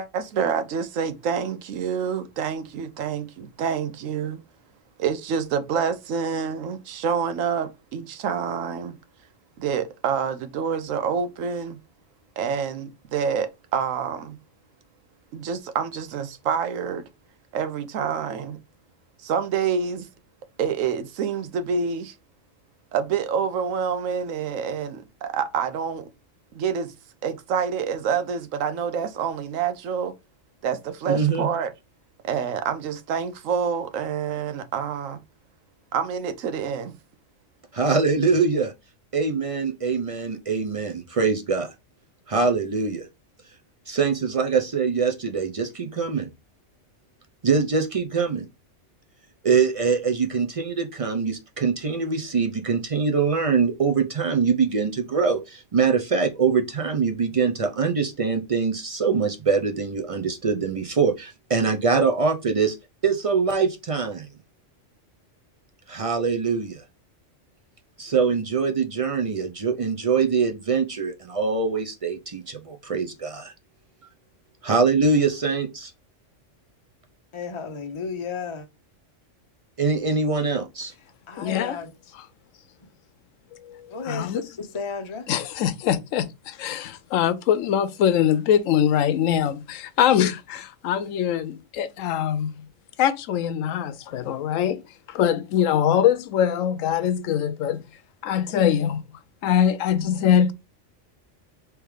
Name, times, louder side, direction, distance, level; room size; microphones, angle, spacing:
voice 1, 0.0-4.4 5.0-9.0 9.6-11.8 12.4-14.4 15.3-17.1 17.5-18.6 19.2-20.1 20.6-22.1 22.9-26.1 26.5-26.9 27.2-30.1 30.6-31.7 32.2-35.2 35.9-37.0, right 7 dB, 90° right, 1.1 m, -27 dB
voice 2, 31.1-31.5 37.7-38.7 39.1-41.7 42.3-43.1 43.9-46.3 47.4-48.4 49.4-62.8 63.0-64.3 65.9-66.8 68.0-73.5 74.6-75.9 79.8-80.9, right 5 dB, 55° right, 0.4 m, -23 dB
voice 3, 77.3-78.7 81.3-81.9 82.5-82.7 83.9-85.3, left 4 dB, 35° left, 0.5 m, -33 dB
voice 4, 81.4-81.8 83.6-84.4 85.3-92.6 93.0-94.8 95.1-97.8 98.2-99.0 99.4-100.5, left 9 dB, 90° left, 1.0 m, -23 dB
3.5 x 3.1 x 4.7 m
omnidirectional pair, 1.3 m